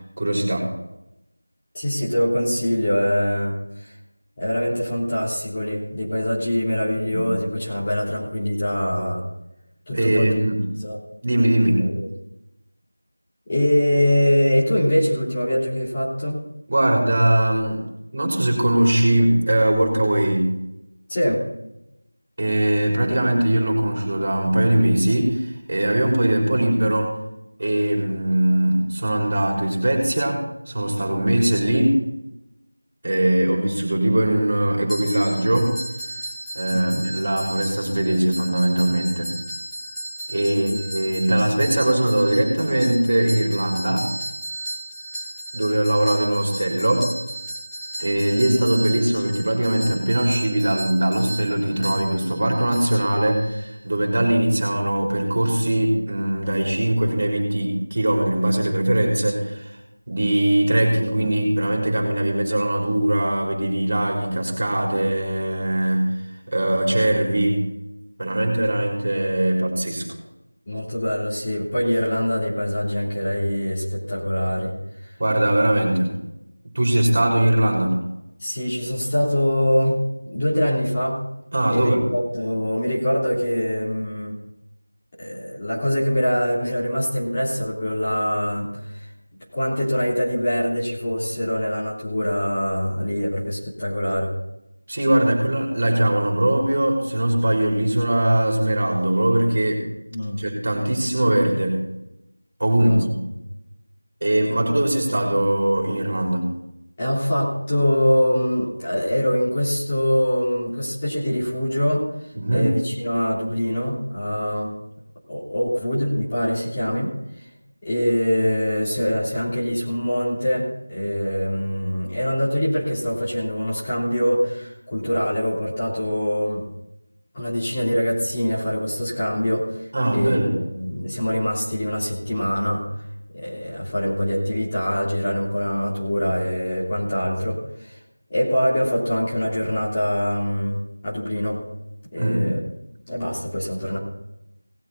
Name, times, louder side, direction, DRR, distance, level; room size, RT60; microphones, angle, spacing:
voice 1, 0.2-0.7 7.1-7.3 9.9-10.6 11.2-11.9 16.7-17.8 18.1-20.5 22.4-27.1 27.6-32.0 33.0-35.8 36.5-39.3 40.3-44.1 45.5-47.1 48.0-59.8 60.1-66.1 66.5-67.6 68.2-70.0 75.2-76.1 76.8-78.0 81.5-82.0 94.9-99.8 100.4-101.8 102.6-103.1 104.2-106.5 112.4-112.7 129.9-130.6 142.2-142.6, right 1 dB, 40° right, -1 dB, 3.8 m, -21 dB
voice 2, 1.7-3.9 4.4-9.2 9.9-10.4 10.8-11.0 11.8-12.1 13.5-16.4 21.1-21.5 36.7-37.0 40.5-40.8 70.7-74.7 78.4-81.2 81.7-84.4 85.2-88.8 89.5-94.3 100.1-100.5 102.8-103.0 107.0-112.1 112.5-114.8 115.3-117.1 117.8-126.7 127.3-129.8 130.1-132.9 133.3-138.0 138.3-141.6 142.1-142.6 143.1-144.0, equal, 20° left, -8 dB, 3.4 m, -23 dB
sound 1, 34.9-53.7, right 1 dB, ahead, 1.8 m, -35 dB
19.0 x 8.0 x 4.1 m, 0.85 s
figure-of-eight pair, 175°, 0 cm